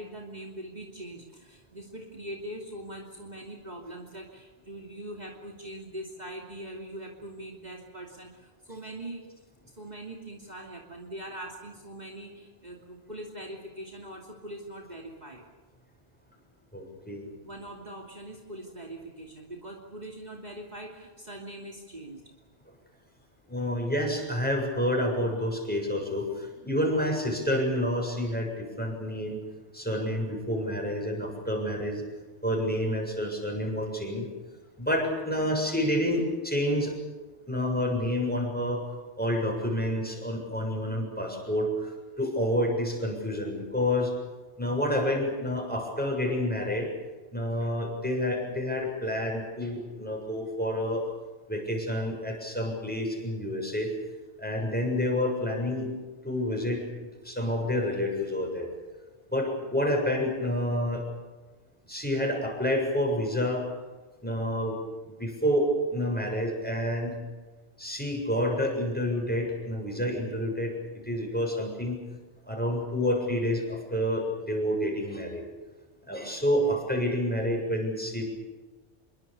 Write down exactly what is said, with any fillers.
the name will be changed. This will create so much so many problems that you, you have to change this side, you have, you have to meet that person. So many so many things are happen. They are asking so many uh, police verification, also police not verified. Okay. One of the option is police verification, because police is not verified, surname is changed. Uh, yes, I have heard about those cases also. Even my sister-in-law, she had different name, surname before marriage, and after marriage, her name and sur- surname were changed. But no, she didn't change no, her name on her all documents on, on even on passport to avoid this confusion. Because now what happened now, after getting married, now they had they had planned to now go for a vacation at some place in U S A, and then they were planning to visit some of their relatives over there. But what happened? Uh, she had applied for visa uh, before the marriage, and she got the interview date, the visa interview date. It is it was something around two or three days after they were getting married. Uh, so after getting married, when she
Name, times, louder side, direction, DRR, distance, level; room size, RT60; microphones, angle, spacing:
voice 1, 0.0-9.2 9.7-15.4 17.4-22.3 34.4-34.5, right 1 dB, 40° right, 0 dB, 3.0 m, -42 dB
voice 2, 16.7-17.3 23.5-29.4 29.7-32.0 32.4-34.3 34.8-36.9 37.5-38.8 39.2-44.1 44.6-46.9 47.3-51.0 51.5-53.9 54.4-55.9 56.2-58.7 59.3-61.0 61.9-63.6 64.2-64.8 65.1-67.2 67.8-72.0 72.4-75.4 76.1-78.2, equal, 10° left, 1 dB, 7.3 m, -29 dB
26.5 x 23.5 x 7.0 m, 1.3 s
omnidirectional pair, 1.1 m